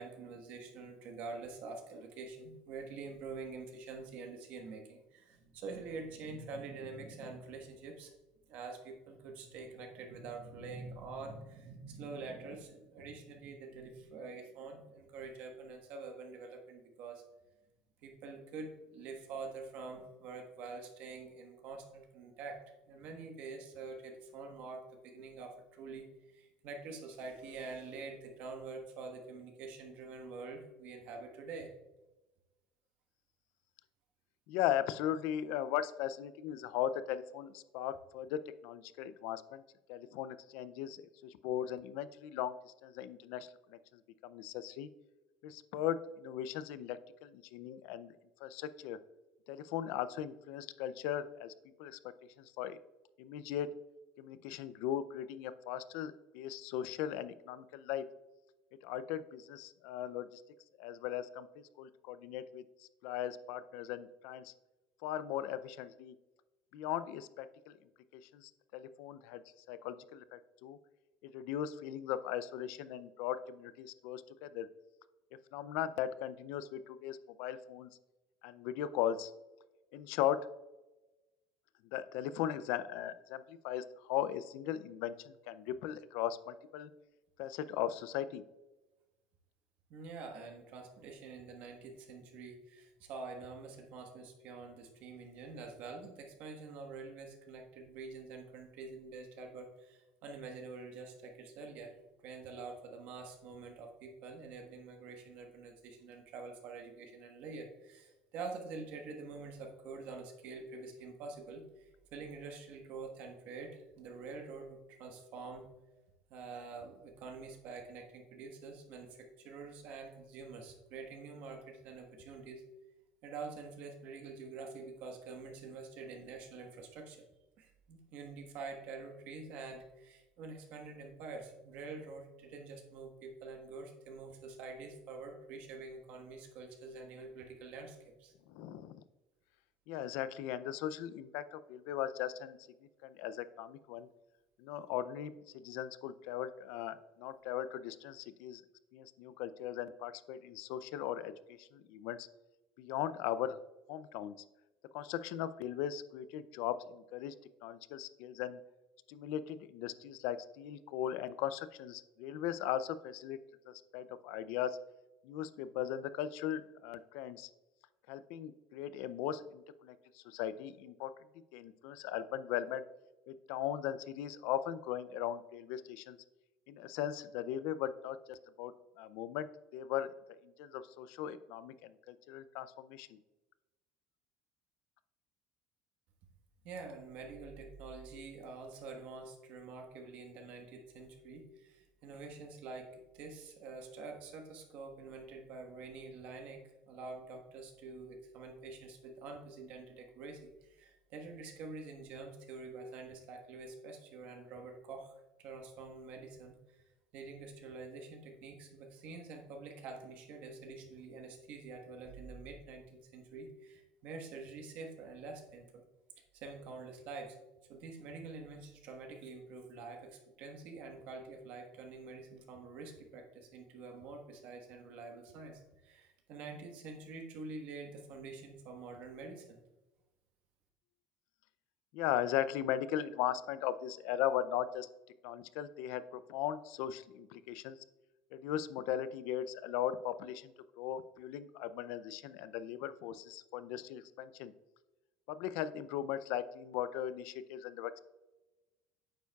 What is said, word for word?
conversational regardless of the location, greatly improving efficiency and decision making. Socially, it changed family dynamics and relationships as people could stay connected without relying on slow letters. Additionally, the telephone encouraged urban and suburban development because people could live farther from work while staying in constant contact. In many ways, the telephone marked the beginning of a truly connected society and laid the groundwork for the communication driven world we inhabit today. Yeah, absolutely. Uh, what's fascinating is how the telephone sparked further technological advancement. Telephone exchanges, switchboards, and eventually long distance and international connections become necessary, which spurred innovations in electrical engineering and infrastructure. Telephone also influenced culture as people expectations for immediate communication grew, creating a faster paced social and economical life. It altered business uh, logistics as well as companies could coordinate with suppliers, partners, and clients far more efficiently. Beyond its practical implications, the telephone had psychological effects too. It reduced feelings of isolation and brought communities close together, a phenomenon that continues with today's mobile phones and video calls. In short, the telephone exa- uh, exemplifies how a single invention can ripple across multiple facets of society. Yeah, and transportation in the nineteenth century saw enormous advancements beyond the steam engine as well. The expansion of railways connected regions and countries in ways that were unimaginable just decades earlier. Trains allowed for the mass movement of people, enabling migration, urbanization, and travel for education and leisure. They also facilitated the movements of goods on a scale previously impossible, fueling industrial growth and trade. The railroad transformed uh, economies by connecting producers, manufacturers, and consumers, creating new markets and opportunities. It also influenced political geography because governments invested in national infrastructure, unified territories, and even expanded empires. Railroad didn't just move people and goods, they moved societies forward, reshaping economies, cultures, and even political landscapes. Yeah, exactly. And the social impact of railway was just as significant as the economic one. You know, ordinary citizens could travel, uh, now travel to distant cities, experience new cultures, and participate in social or educational events beyond our hometowns. The construction of railways created jobs, encouraged technological skills, and stimulated industries like steel, coal, and constructions. Railways also facilitated the spread of ideas, newspapers, and the cultural uh, trends helping create a more interconnected society. Importantly, they influence urban development, with towns and cities often growing around railway stations. In a sense, the railway were not just about uh, movement, they were the engines of socio economic and cultural transformation. Yeah, and medical technology also advanced remarkably in the nineteenth century. Innovations like this uh, st- stethoscope invented by Rainy Laennec allowed doctors to examine patients with unprecedented accuracy. Later discoveries in germs theory by scientists like Louis Pasteur and Robert Koch transformed medicine, leading to sterilization techniques, vaccines, and public health initiatives. Additionally, anesthesia developed in the mid nineteenth century made surgery safer and less painful, saving countless lives. So these medical inventions dramatically improved life expectancy and quality of life, turning medicine from a risky practice into a more precise and reliable science. The nineteenth century truly laid the foundation for modern medicine. Yeah, exactly. Medical advancement of this era were not just technological, they had profound social implications. Reduced mortality rates allowed population to grow, fueling urbanization and the labor forces for industrial expansion. Public health improvements like clean water initiatives and the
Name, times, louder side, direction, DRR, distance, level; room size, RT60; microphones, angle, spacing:
voice 1, 0.0-8.1 8.5-17.2 18.0-22.6 22.9-31.7 89.9-101.9 102.2-115.7 116.3-122.6 123.2-127.2 127.6-138.3 186.6-206.8 207.1-215.8 216.3-217.4 217.7-229.4, right 4 dB, 55° right, 3 dB, 1.3 m, -47 dB
voice 2, 34.5-39.6 39.9-44.9 45.4-48.1 48.4-49.0 49.5-51.5 51.8-52.0 52.4-52.8 53.2-53.7 54.2-58.0 58.8-60.4 60.8-61.5 61.8-64.5 65.0-66.1 66.7-67.7 68.1-69.4 69.7-70.8 71.2-74.7 75.5-77.9 78.4-79.3 79.9-80.5 81.9-86.9 87.4-88.4 138.5-139.0 139.9-142.6 143.0-144.1 144.6-148.6 148.9-152.3 152.8-153.6 153.9-154.4 154.9-157.3 157.6-158.6 159.1-163.4 163.7-164.8 165.2-167.5 168.1-171.1 171.5-172.8 173.3-176.2 176.7-179.5 179.7-180.1 180.4-183.2 231.9-234.9 235.2-237.8 238.3-244.5 245.3-248.0, left 11 dB, 75° left, 15 dB, 0.4 m, -38 dB
9.1 x 7.0 x 2.3 m, 1.1 s
cardioid pair, 165°, 3 cm